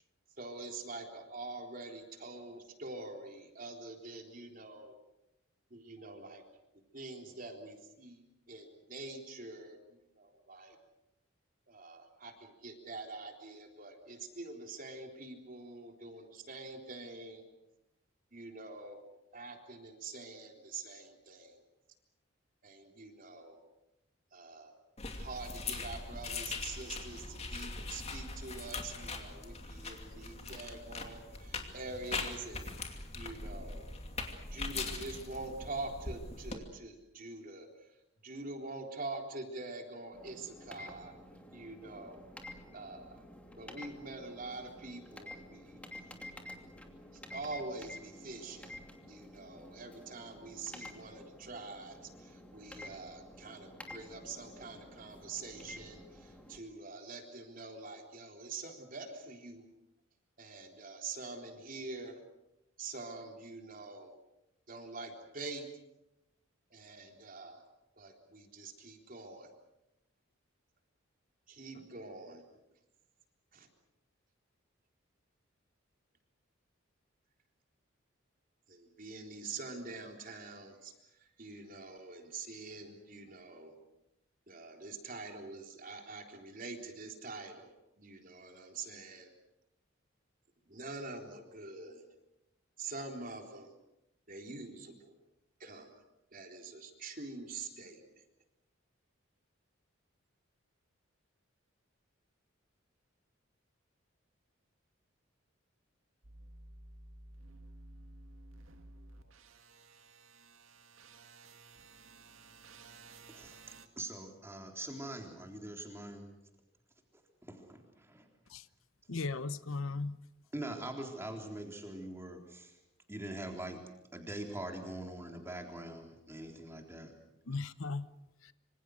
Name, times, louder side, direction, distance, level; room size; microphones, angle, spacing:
voice 1, 0.4-5.0 5.7-6.4 6.9-8.2 8.5-10.8 11.7-17.5 18.3-19.0 19.3-21.6 22.6-23.6 24.3-24.7 25.1-32.7 33.1-33.9 34.5-37.7 38.2-41.2 41.5-42.2 42.7-43.2 43.6-45.8 47.3-48.8 49.0-59.6 60.4-62.1 62.8-64.2 64.7-65.6 66.7-67.6 68.0-69.5 71.5-72.4 73.5-73.7 78.7-80.9 81.4-83.7 84.5-87.7 88.0-89.3 90.7-92.0 92.8-93.8 94.3-95.1 95.6-96.0 96.3-98.0, right 3 dB, 40° right, 3.8 m, -45 dB
sound 1, 25.0-36.6, left 3 dB, 30° left, 2.7 m, -41 dB
sound 2, 40.1-56.6, left 1 dB, 5° left, 2.7 m, -51 dB
sound 3, 106.2-113.9, right 2 dB, 75° right, 2.0 m, -54 dB
voice 2, 113.3-113.6 114.0-116.3 117.4-118.3 120.5-122.8 123.1-123.8 124.1-127.1, right 1 dB, 10° right, 3.7 m, -43 dB
voice 3, 119.1-120.2 127.5-128.1 128.4-128.5, left 3 dB, 75° left, 0.9 m, -37 dB
26.5 x 26.0 x 6.4 m
head